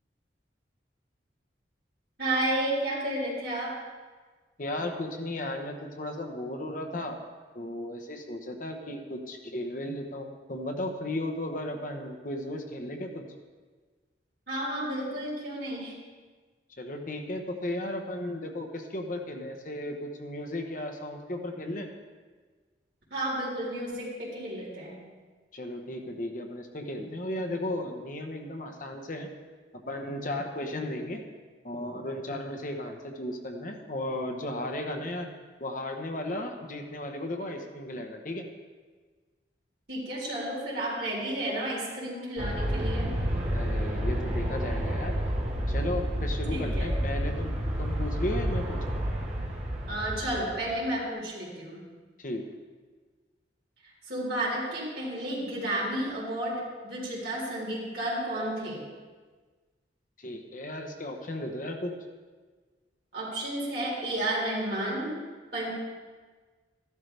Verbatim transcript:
हाय, क्या कर रहे थे आप? यार कुछ नहीं यार, मैं तो थोड़ा सा बोर हो रहा था तो ऐसे ही सोचा था कि कुछ खेल वेल लेता हूँ। तुम बताओ, फ्री हो तो अगर अपन क्विज विज खेल ले क्या कुछ। हाँ हाँ, बिल्कुल, क्यों नहीं। चलो ठीक है, तो फिर यार अपन देखो किसके ऊपर खेलें, ऐसे कुछ म्यूजिक या सॉन्ग्स के ऊपर खेल लें। हाँ बिल्कुल, म्यूजिक पे खेल लेते हैं। चलो ठीक है ठीक है, अपन इस पे खेलते हैं। और यार देखो, नियम एकदम आसान से है। अपन चार क्वेश्चन देंगे और उन चार में से एक आंसर चूज करना है, और जो हारेगा ना यार, वो हारने वाला जीतने वाले को देखो आइसक्रीम खिलाएगा, ठीक है। ठीक है, चलो फिर आप रेडी है ना आइसक्रीम खिलाने के लिए? अरे ये तो देखा जाएगा यार। चलो फिर शुरू ठीक करते हैं। है। पहले तुम तुम पूछ रही हो या मैं पूछूं? आ, चलो पहले मैं पूछ लेती हूँ। ठीक है। सो भारत के पहले ग्रैमी अवार्ड विजेता संगीतकार कौन थे? ठीक है यार, इसके ऑप्शन दे दो यार कुछ। ऑप्शंस है ए आर रहमान,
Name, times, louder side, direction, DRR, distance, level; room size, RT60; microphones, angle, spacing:
voice 1, 2.2-3.7 14.5-15.9 23.1-24.9 39.9-43.1 46.5-46.9 49.9-51.9 54.1-58.8 63.1-65.1 65.5-65.7, right 1 dB, 60° right, -5 dB, 3.9 m, -32 dB
voice 2, 4.6-7.2 7.5-13.2 16.8-21.9 25.5-29.3 29.7-31.2 31.6-35.3 35.6-38.5 43.5-45.1 45.7-48.8 52.2-52.4 60.2-61.9, left 1 dB, 45° left, 4 dB, 0.9 m, -35 dB
Aircraft, 42.4-50.7, equal, 35° right, 1.4 m, -30 dB
14.0 x 12.0 x 3.4 m, 1.4 s
head